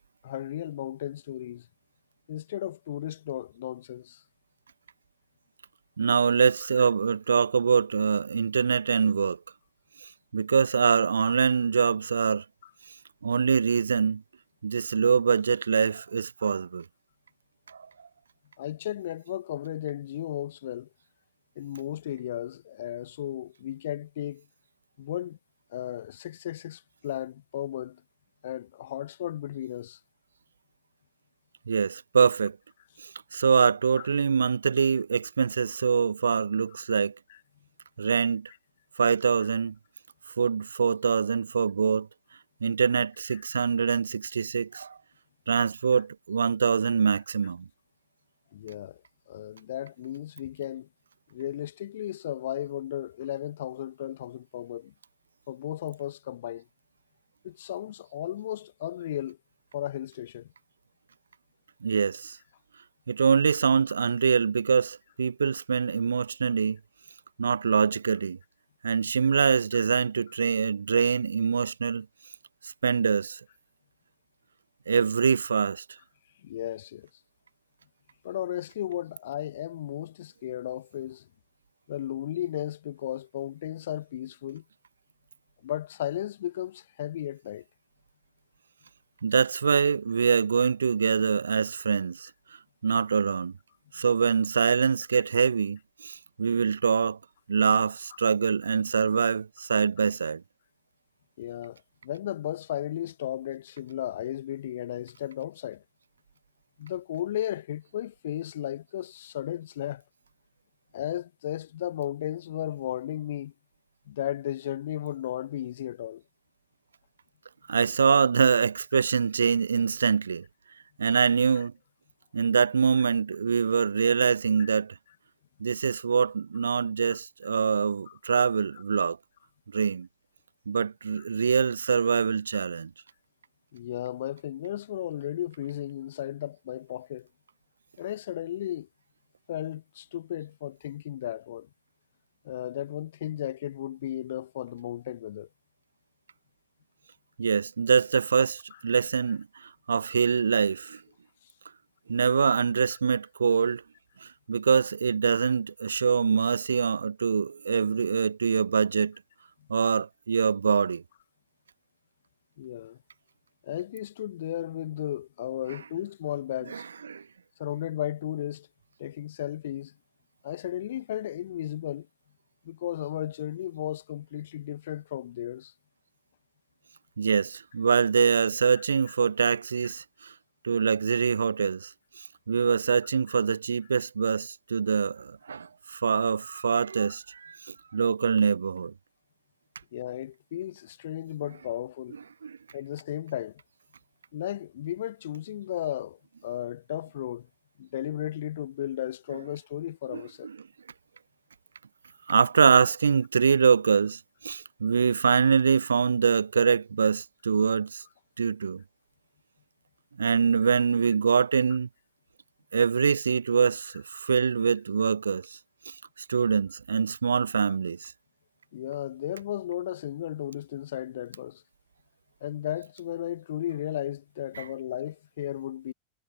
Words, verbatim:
are real mountain stories instead of tourist no- nonsense. Now let's uh, talk about uh, internet and work because our online jobs are only reason this low budget life is possible. I check network coverage and Geo works well in most areas, uh, so we can take one uh, six six six plan per month and hotspot between us. Yes, perfect. So our totally monthly expenses so far looks like rent five thousand, food four thousand for both, internet six hundred sixty-six, transport one thousand maximum. Yeah, uh, that means we can realistically survive under eleven thousand, twelve thousand per month for both of us combined, which sounds almost unreal for a hill station. Yes. It only sounds unreal because people spend emotionally, not logically. And Shimla is designed to tra- drain emotional spenders every fast. Yes, yes. But honestly, what I am most scared of is the loneliness because mountains are peaceful, but silence becomes heavy at night. That's why we are going together as friends, not alone. So when silence get heavy, we will talk, laugh, struggle and survive side by side. Yeah, when the bus finally stopped at Shimla I S B T and I stepped outside, the cold layer hit my face like a sudden slap, as if the mountains were warning me that this journey would not be easy at all. I saw the expression change instantly, and I knew in that moment we were realizing that this is what not just a travel vlog dream, but r- real survival challenge. Yeah, my fingers were already freezing inside the, my pocket, and I suddenly felt stupid for thinking that one. Uh, that one thin jacket would be enough for the mountain weather. Yes, that's the first lesson of hill life. Never underestimate cold because it doesn't show mercy on- to every uh, to your budget or your body. Yeah. As we stood there with the, our two small bags, surrounded by tourists taking selfies, I suddenly felt invisible because our journey was completely different from theirs. Yes, while they are searching for taxis to luxury hotels, we were searching for the cheapest bus to the far, farthest local neighborhood. Yeah, it feels strange but powerful at the same time. Like we were choosing the uh, tough road deliberately to build a stronger story for ourselves. After asking three locals, we finally found the correct bus towards Tutu. And when we got in, every seat was filled with workers, students, and small families. Yeah, there was not a single tourist inside that bus. And that's when I truly realized that our life here would be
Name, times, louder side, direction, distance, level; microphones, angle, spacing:
voice 1, 0.2-1.6 2.3-4.2 18.6-20.9 21.6-24.4 25.0-25.4 25.7-28.0 28.4-30.0 48.5-49.0 49.3-50.9 51.3-54.9 55.5-56.6 57.4-59.4 59.7-60.5 69.8-69.9 76.4-77.1 78.2-81.2 81.9-84.6 85.6-87.6 101.4-105.8 106.8-110.0 110.9-113.5 114.1-116.2 124.6-124.7 133.7-137.3 138.0-138.9 139.5-141.7 142.4-145.5 162.6-163.0 163.7-166.8 167.6-168.7 169.0-169.9 170.4-172.1 172.6-175.7 189.9-192.2 192.7-193.5 194.3-196.2 196.4-197.5 197.8-200.5 218.7-221.6 222.4-225.9, left 12 dB, 60° left, 1.1 m, -34 dB
voice 2, 6.0-9.4 10.3-12.4 13.2-14.2 14.6-16.8 17.7-17.8 31.7-32.6 33.0-37.2 38.0-38.5 39.0-39.7 40.4-42.1 42.6-45.0 45.5-47.6 61.8-62.4 63.1-66.8 67.4-68.4 68.8-72.1 72.6-73.4 74.9-75.8 89.2-92.3 92.8-93.5 93.9-97.2 97.5-100.4 117.7-120.4 121.0-121.7 122.3-124.9 125.6-129.2 129.7-130.1 130.7-132.9 147.4-151.0 152.1-153.8 154.2-159.1 159.7-161.0 166.7-167.2 177.2-180.3 180.6-181.9 182.2-187.6 187.9-188.9 192.4-192.6 200.1-200.6 202.3-208.0 208.4-208.8 210.2-211.9 212.7-215.6 215.9-216.0 216.3-218.1 224.5-224.7, right 6 dB, 70° right, 0.7 m, -24 dB
figure-of-eight pair, 90°, 0 cm